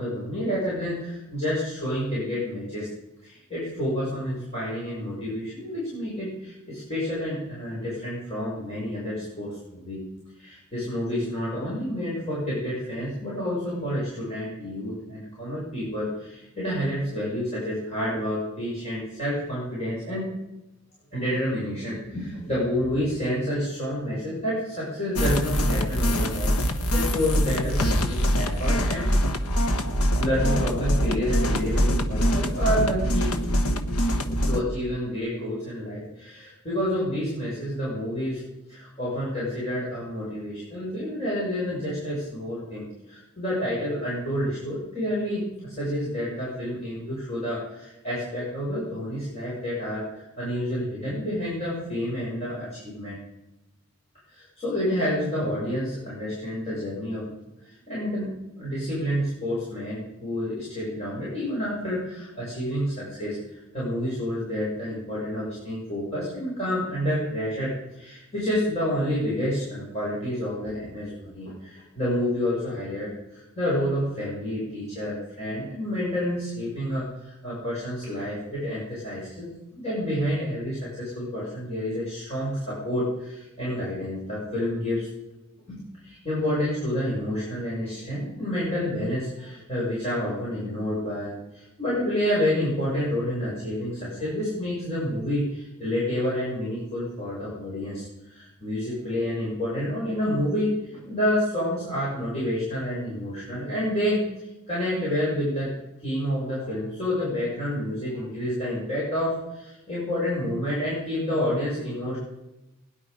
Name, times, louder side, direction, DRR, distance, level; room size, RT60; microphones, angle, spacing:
voice 1, 0.0-2.9 3.2-10.0 10.4-20.3 21.1-29.1 29.8-33.4 34.5-38.4 38.7-53.2 54.3-57.3 57.6-79.5 79.7-85.1 85.7-105.7 106.0-112.2, equal, 30° left, -8 dB, 6.2 m, -29 dB
sound 1, 25.2-34.6, equal, 80° left, 1.3 m, -24 dB
21.5 x 10.5 x 5.1 m, 0.96 s
head